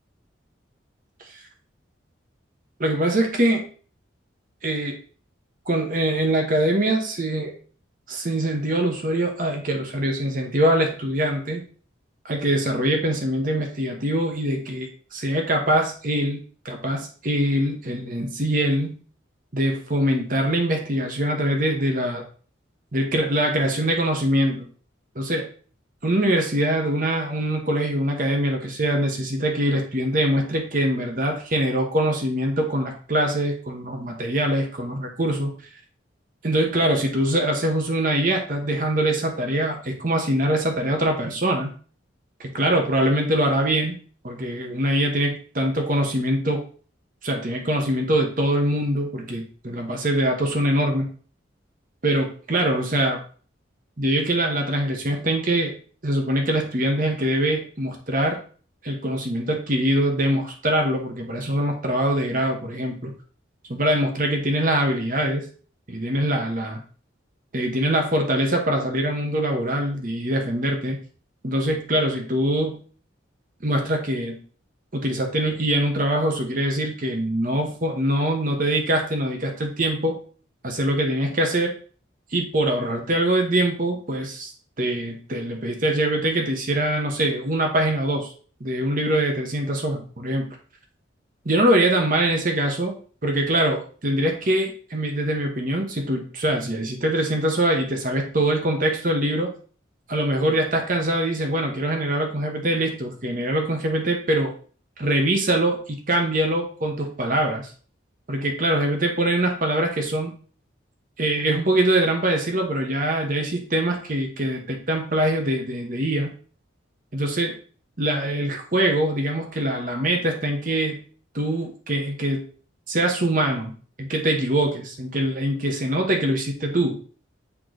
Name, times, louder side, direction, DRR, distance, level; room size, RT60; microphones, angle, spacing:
voice 1, 2.8-3.7 4.6-5.0 5.7-7.5 8.1-11.6 12.2-19.0 19.5-22.2 22.9-24.7 25.1-25.5 26.0-35.5 36.4-41.7 42.4-46.6 47.2-51.1 52.0-53.2 54.0-55.7 56.0-58.4 58.8-63.1 63.7-65.5 65.9-66.8 67.5-71.0 71.4-72.8 73.6-74.4 74.9-80.2 80.6-81.7 82.3-84.5 84.8-88.3 88.6-90.5 91.4-93.0 93.2-99.5 100.1-104.5 105.0-107.7 108.3-110.3 111.2-116.4 117.1-117.6 118.0-121.0 121.3-122.4 122.9-127.0, right 1 dB, 45° right, 2 dB, 1.1 m, -23 dB
8.4 x 3.1 x 3.9 m, 0.41 s
head